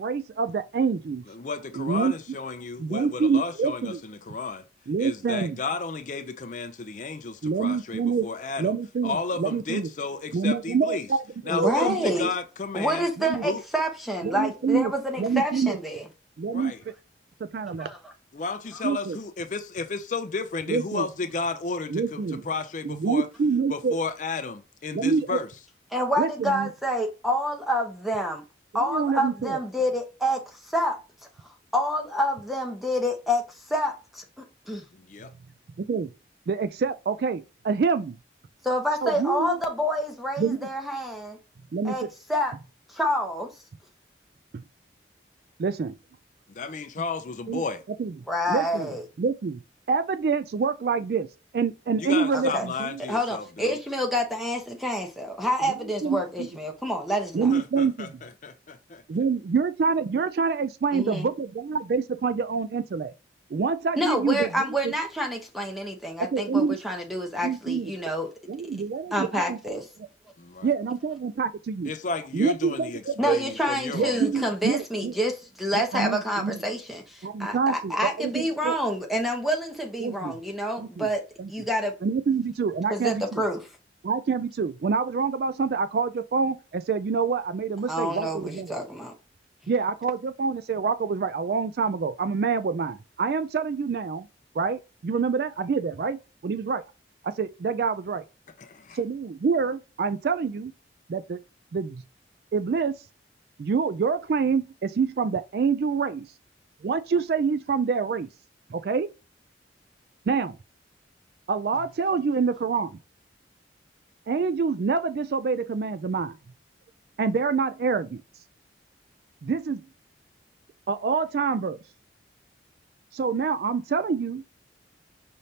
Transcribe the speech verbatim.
race of the angels. What the Quran is showing you, what, what Allah is showing us in the Quran, is that God only gave the command to the angels to prostrate before Adam. All of them did so except Iblis. Now, who did God command? What is the exception? Like, there was an exception there. Right. Why don't you tell us who? If it's if it's so different, then who else did God order to to prostrate before before Adam in this verse? And why did God say all of them? All of them did it except. All of them did it except. Yep. Okay. The except. Okay. A him. So if I say so all the boys raised their hand except Charles. Listen. That means Charles was a boy. Right. Listen, listen. Evidence work like this. And and you gotta stop lying to yourself. Hold on. Dude. Ishmael got the answer to Cain. So how evidence work, Ishmael? Come on, let us know. When you're trying to you're trying to explain mm-hmm. the book of God based upon your own intellect. Once I no, we're um, we're not trying to explain anything. I okay, think what we're trying to do is actually, you know, unpack this. Yeah, and I'm trying to unpack it to you. It's like you're doing the explaining. No, you're trying to convince me. Just let's have a conversation. I, I, I could be wrong, and I'm willing to be wrong, you know, but you got to present the proof. I can't be too. When I was wrong about something, I called your phone and said, you know what, I made a mistake. I don't know what you're talking about. Yeah, I called your phone and said Rocco was right a long time ago. I'm a man with mine. I am telling you now, right? You remember that? I did that, right? When he was right. I said, that guy was right. So now here, I'm telling you that the the Iblis, you, your claim is he's from the angel race. Once you say he's from their race, okay? Now, Allah tells you in the Quran, angels never disobey the commands of mine, and they're not arrogant. This is an all-time verse. So now I'm telling you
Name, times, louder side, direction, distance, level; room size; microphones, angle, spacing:
voice 1, 0.0-1.2 1.7-2.2 2.8-4.0 4.9-5.6 7.4-8.3 8.6-9.9 10.3-11.2 11.6-12.0 13.3-13.4 14.2-14.9 15.2-15.8 16.4-16.7 17.4-17.9 18.8-19.2 20.7-21.1 21.9-22.4 22.8-24.0 24.9-25.4 26.2-26.7 28.9-29.6 35.8-36.1 36.5-38.2 39.0-39.6 40.4-40.7 41.7-42.1 44.5-44.6 45.6-45.9 47.5-47.6 48.0-48.1 48.5-48.9 49.2-49.6 49.9-51.3 51.5-53.0 56.0-56.5 57.3-58.2 59.1-63.1 63.5-64.5 64.8-64.9 66.2-66.8 67.4-67.9 68.5-70.1 70.6-71.9 72.3-73.4 73.9-75.1 75.7-76.6 77.2-78.8 80.0-80.3 80.8-81.1 81.4-81.5 82.0-83.4 84.0-88.7 89.7-94.3 94.6-96.8 97.2-98.2 98.9-100.7 101.1-101.4 101.7-102.0 102.5-102.9 103.6-106.3 106.8-108.3 108.7-109.1 110.3-110.6 111.5-113.0 114.3-116.4 117.2-118.2 119.4-119.9 120.9-121.8 123.1-124.4, right 5 dB, 55° right, 0.3 m, -26 dB
voice 2, 1.3-4.6 5.0-8.7 9.0-11.1 11.4-13.1 13.4-13.6 16.4-16.8 18.3-23.3 23.7-25.5 35.1-35.3 46.5-47.8 52.0-53.8 57.5-59.0 70.4-70.7 71.8-74.5 98.6-99.0, left 4 dB, 45° left, 0.5 m, -33 dB
voice 3, 11.5-12.3 12.7-16.0 17.8-18.0 25.9-28.4 28.7-31.0 31.7-33.4 33.7-34.8 38.6-41.4 41.8-42.5 42.9-43.5 48.3-49.0 52.3-52.7 53.0-57.5 60.9-61.3 64.0-68.3 69.1-69.9 73.2-81.2 81.5-81.9 82.9-83.7 87.9-89.1, equal, ahead, 0.9 m, -28 dB
5.3 x 3.3 x 2.8 m
head